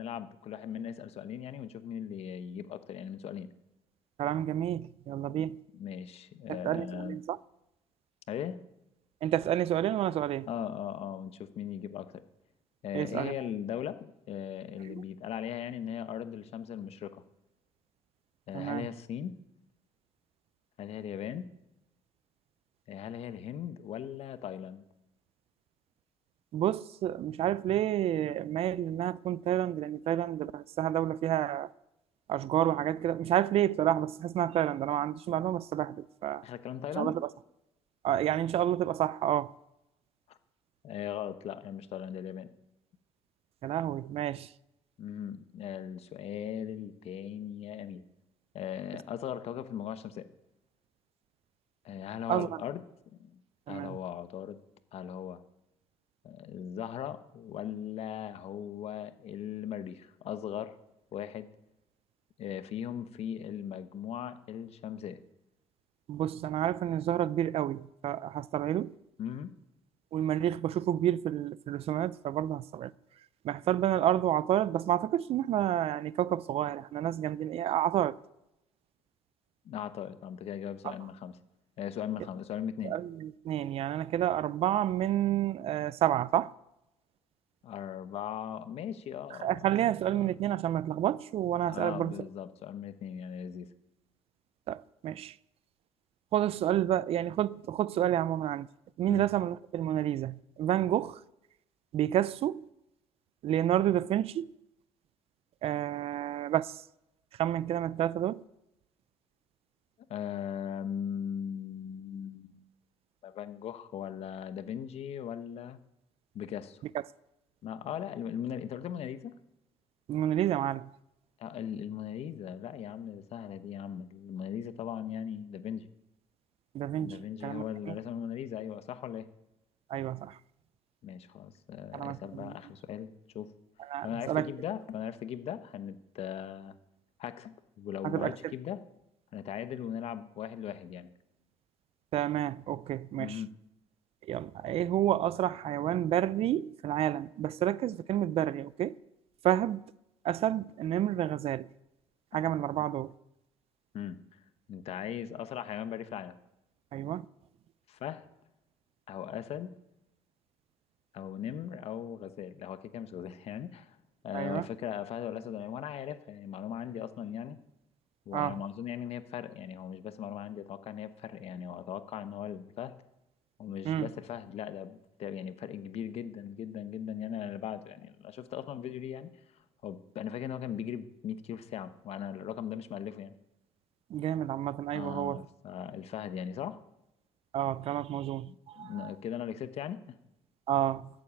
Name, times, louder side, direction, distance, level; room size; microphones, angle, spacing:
voice 1, 0.0-3.5 5.2-7.2 8.3-8.6 10.4-12.2 12.8-17.2 18.5-19.4 20.8-21.5 22.9-24.8 35.3-35.4 36.4-37.2 40.3-40.4 40.8-42.5 45.0-48.0 48.5-50.3 51.8-52.8 53.1-53.4 53.7-54.6 54.9-55.4 56.2-60.8 61.1-61.5 62.4-65.2 69.2-69.5 79.6-81.4 81.8-82.9 87.6-89.6 90.1-90.3 91.7-93.7 99.1-99.2 110.1-112.6 113.2-115.8 116.3-116.8 117.6-119.4 121.4-125.9 127.0-129.3 131.0-133.5 134.0-136.8 137.2-138.8 139.3-141.1 143.1-143.5 153.9-154.4 154.7-156.4 157.9-158.3 159.1-159.8 161.1-164.0 164.2-167.6 168.3-173.0 173.6-179.3 179.8-183.3 184.9-186.8 188.5-190.2, left 9 dB, 60° left, 1.1 m, -39 dB
voice 2, 4.2-5.6 6.6-7.4 9.2-10.5 12.9-13.3 14.9-15.0 18.5-18.9 26.5-31.7 32.3-36.4 37.0-37.3 38.0-39.5 43.6-44.5 52.3-52.6 53.7-54.0 66.1-68.9 70.1-72.9 73.4-78.2 80.8-80.9 82.8-86.5 89.3-92.2 94.7-95.4 96.3-98.7 99.0-101.2 101.9-102.7 103.4-104.5 105.6-106.8 107.4-108.4 120.1-120.9 126.7-127.9 129.9-130.4 131.9-132.5 133.8-134.5 138.0-138.5 142.1-143.4 144.2-149.0 149.4-149.8 150.2-151.7 152.3-153.1 156.9-157.3 164.3-164.7 168.3-168.6 173.8-174.1 184.1-185.5 187.5-189.1 190.7-191.1, right 11 dB, 55° right, 0.5 m, -30 dB
14.0 x 7.8 x 8.4 m
cardioid pair, 115°, 12 cm